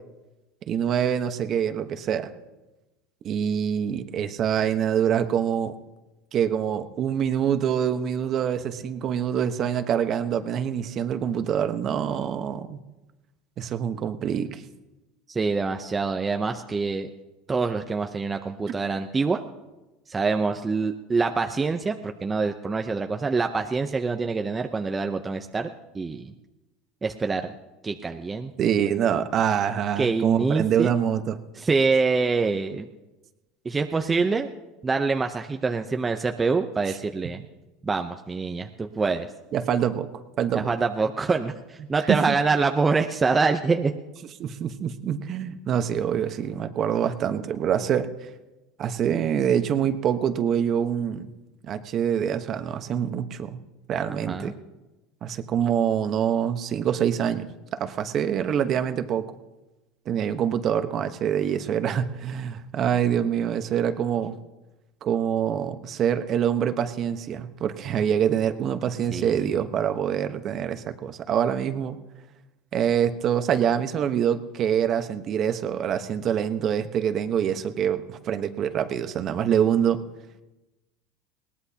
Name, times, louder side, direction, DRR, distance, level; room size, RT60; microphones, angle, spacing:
voice 1, 0.7-2.3 3.2-5.7 6.3-12.8 13.6-14.6 28.6-31.4 39.5-40.1 40.4-40.7 42.1-42.4 44.4-48.1 48.8-51.3 51.6-53.6 53.9-54.5 55.2-59.3 60.1-64.3 65.0-72.0 72.7-80.0, right 8 dB, 40° right, 9 dB, 1.1 m, -25 dB
voice 2, 15.3-17.1 17.5-19.4 20.1-25.7 25.9-26.3 27.0-27.5 27.8-28.5 30.0-30.9 31.5-32.9 33.6-34.5 34.8-37.4 37.8-39.3 40.5-43.9 54.2-54.5 69.1-69.4, right 4 dB, 20° right, 5 dB, 0.7 m, -25 dB
21.0 x 18.5 x 2.9 m, 1.1 s
supercardioid pair, 120°, 0 cm